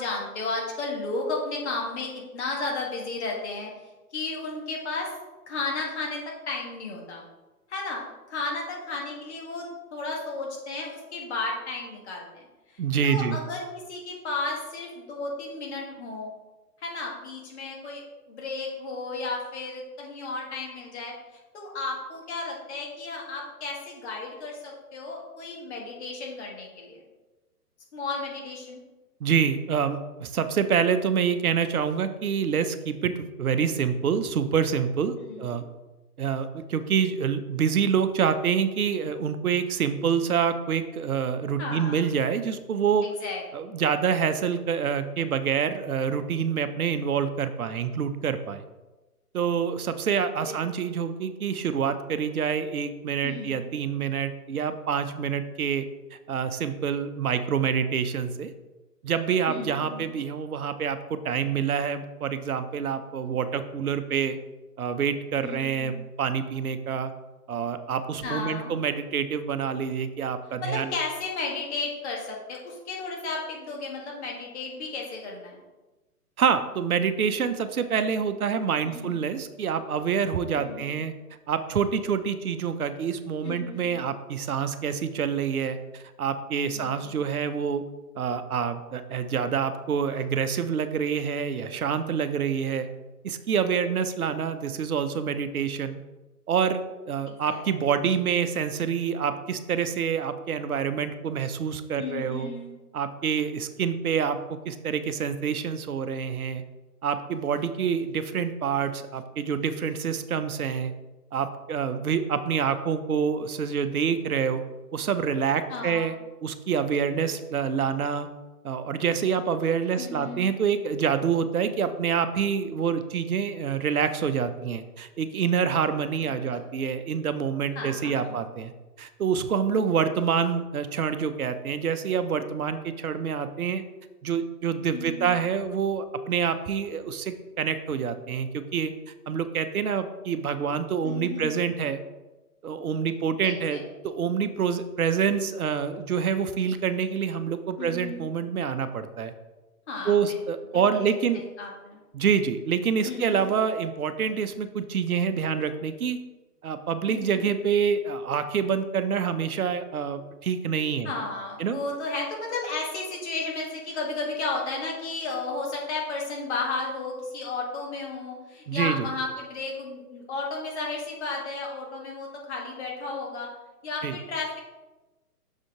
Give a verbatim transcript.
जानते हो आजकल लोग अपने काम में इतना ज़्यादा बिज़ी रहते हैं कि उनके पास खाना खाने तक टाइम नहीं होता, है ना? खाना तक खाने के लिए वो थोड़ा सोचते हैं, उसके बाद टाइम निकालते हैं। जी, तो जी। अगर किसी के पास सिर्फ़ दो तीन मिनट हो, है ना? बीच में कोई ब्रेक हो या फिर कहीं और टाइम मिल जाए, तो आपको क्या लगता है कि आप कैसे गाइड कर सकते हो कोई मेडिटेशन करने के लिए? Small meditation? जी, अ, सबसे पहले तो मैं ये कहना चाहूँगा कि let's keep it very simple, super simple. हुँ, अ हुँ। अ, क्योंकि अल बिज़ी लोग चाहते हैं कि अ, उनको एक सिंपल सा क्विक अ, रूटीन हाँ, मिल जाए जिसको वो अ, एग्ज़ैक्टली। ज़्यादा हैसल क अ, के बगैर अ, रूटीन में अपने इन्वॉल्व कर पाएँ, इंक्लूड कर पाएँ। तो सबसे आ आसान चीज़ होगी कि शुरुआत करी जाए एक मिनट या हुँ, तीन मिनट या पाँच मिनट के अ, सिंपल माइक्रो मेडिटेशन से। जब भी आप जहाँ पे हुँ, भी हो वहाँ पे आपको टाइम मिला है, फॉर एग्ज़ाम्पल आप वाटर कूलर पे अ, वेट कर रहे हैं हुँ। पानी पीने का, और आप उस मोमेंट हाँ, को मेडिटेटिव बना लीजिए कि आपका मतलब ध्यान। कैसे मेडिटेट कर सकते हैं? उसके थोड़े-से आप टिप दोगे मतलब मेडिटेट भी कैसे करना है? हाँ, तो मेडिटेशन सबसे पहले होता है हुँ, माइंडफुलनेस, कि आप अवेयर हो जाते हुँ, हैं, आप छोटी-छोटी चीज़ों का, कि इस मोमेंट में हुँ, आपकी साँस कैसी चल रही है, आपके साँस हुँ, जो है वो अ, आप अ, ज़्यादा आपको एग्रेसिव लग रही है या शांत लग रही है, इसकी अवेयरनेस लाना, दिस इज़ ऑल्सो मेडिटेशन। और अ, आपकी एग्ज़ैक्टली। बॉडी में सेंसरी, आप किस तरह से आपके एनवायरनमेंट को महसूस कर रहे हुँ, हो, हुँ, आपके स्किन पे आपको किस तरह के सेंसेशंस हो रहे हैं, आपकी बॉडी की डिफरेंट पार्ट्स, आपके जो डिफरेंट सिस्टम्स हैं, आप अ, वे अपनी आँखों को से जो देख रहे हो, वो सब रिलैक्स है, हाँ, उसकी अवेयरनेस ल लाना। अ, और जैसे ही आप अवेयरनेस लाते हैं, हुँ, तो एक जादू होता है कि अपने आप ही वो चीज़ें अ, रिलैक्स हो जाती हैं। एक इनर हार्मनी आ जाती है इन द मोमेंट, जैसे ही आप हाँ, आते हैं। तो उसको हम लोग वर्तमान अ, क्षण जो कहते हैं, जैसे ही आप वर्तमान के क्षण में आते हैं, जो जो दिव्यता हुँ, है वो अपने आप ही अ, उससे कनेक्ट हो जाते हैं, क्योंकि हम लोग कहते हैं ना कि भगवान तो ओमनी हुँ, प्रेजेंट है, ओमनीपोटेंट है, एग्ज़ैक्ट तो ओमनी प्रेजेंस जो है वो फील करने के लिए हम लोग को प्रेजेंट हुँ, मोमेंट में आना पड़ता है। हाँ, तो स- बिल और बिल्कुल लेकिन सही कहा आपने। जी, जी। लेकिन इसके हुँ, अलावा इम्पोर्टेंट इसमें कुछ चीज़ें हैं ध्यान रखने की। अ, पब्लिक जगह पे अ, आँखें बंद करना हमेशा अ, ठीक नहीं है। हाँ, यू नो? वो तो है। तो मतलब ऐसी सिचुएशन में जैसे कि कभी-कभी क्या होता है ना कि अ, हो सकता है पर्सन बाहर हो, किसी ऑटो में हो या जी, जी। वहाँ पे ब्रेक उम, ऑटो में ज़ाहिर-सी बात है, ऑटो में वो तो खाली बैठा होगा या जी। फिर ट्रैफिक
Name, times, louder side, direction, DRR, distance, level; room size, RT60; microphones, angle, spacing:
voice 1, 0.0-3.7 4.1-5.1 5.5-7.2 7.7-8.0 8.3-16.3 16.8-18.0 18.3-27.0 27.9-28.8 35.2-35.6 41.6-42.1 43.0-43.8 50.4-50.5 53.2-53.7 59.5-60.1 65.4-66.0 68.2-68.7 70.6-75.6 78.8-79.2 80.6-80.9 83.4-84.0 86.7-87.3 97.4-97.6 102.0-102.7 115.7-116.1 120.0-120.5 126.2-126.6 127.8-128.4 134.9-135.4 141.0-141.7 143.4-143.8 147.8-148.3 149.9-150.4 150.7-152.0 153.0-153.4 157.1-157.4 161.0-173.5 173.8-174.6, left 3 dB, 45° left, -1 dB, 1.9 m, -34 dB
voice 2, 12.8-13.4 29.2-35.6 36.2-43.1 43.5-48.6 49.3-55.8 56.3-58.5 59.0-64.4 64.8-67.1 67.5-70.9 76.4-81.1 81.5-87.8 88.2-92.9 93.2-96.0 96.5-96.8 97.1-102.5 102.9-106.6 107.0-110.9 111.3-114.6 114.9-116.1 116.4-118.3 118.6-128.7 129.0-133.8 134.2-138.9 139.3-142.0 142.6-149.3 150.1-151.4 152.1-156.2 156.6-161.1 161.6-161.8 168.7-169.1 174.0-174.2, right 7 dB, 65° right, 10 dB, 0.7 m, -27 dB
6.4 x 5.1 x 3.7 m, 1.1 s
figure-of-eight pair, 130°, 47 cm